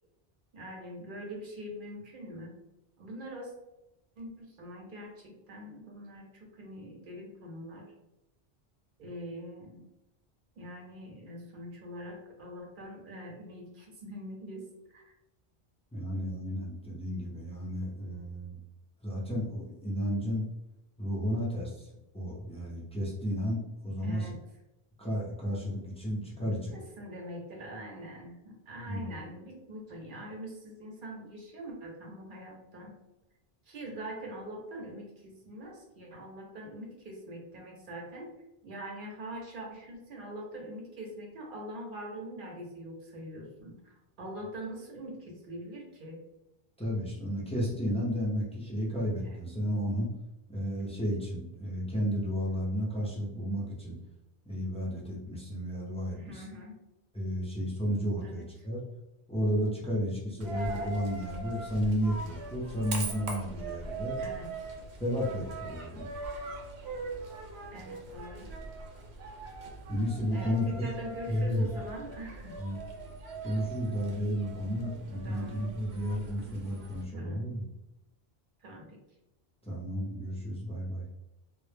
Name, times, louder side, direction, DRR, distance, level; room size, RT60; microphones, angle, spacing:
voice 1, 0.5-2.6 3.0-3.5 4.2-7.9 9.0-9.9 10.6-15.1 24.0-24.4 26.4-33.0 33.7-38.3 38.6-46.2 49.0-49.4 56.1-56.8 58.2-58.5 64.2-64.7 67.7-68.6 70.3-72.6 75.2-75.6 76.4-76.5 77.1-77.4 78.6-79.0, equal, 60° right, 0 dB, 0.7 m, -43 dB
voice 2, 15.9-18.6 19.0-20.5 21.0-24.3 25.0-26.7 28.9-29.1 46.8-50.1 50.5-54.0 54.4-56.4 57.1-58.8 59.3-64.2 65.0-66.1 69.9-70.8 71.3-71.7 72.6-72.8 73.4-77.6 79.7-81.0, equal, 10° left, -6 dB, 0.3 m, -32 dB
Coin (dropping), 60.4-77.0, right 3 dB, 85° right, 0.9 m, -41 dB
2.0 x 2.0 x 3.2 m, 0.92 s
omnidirectional pair, 1.1 m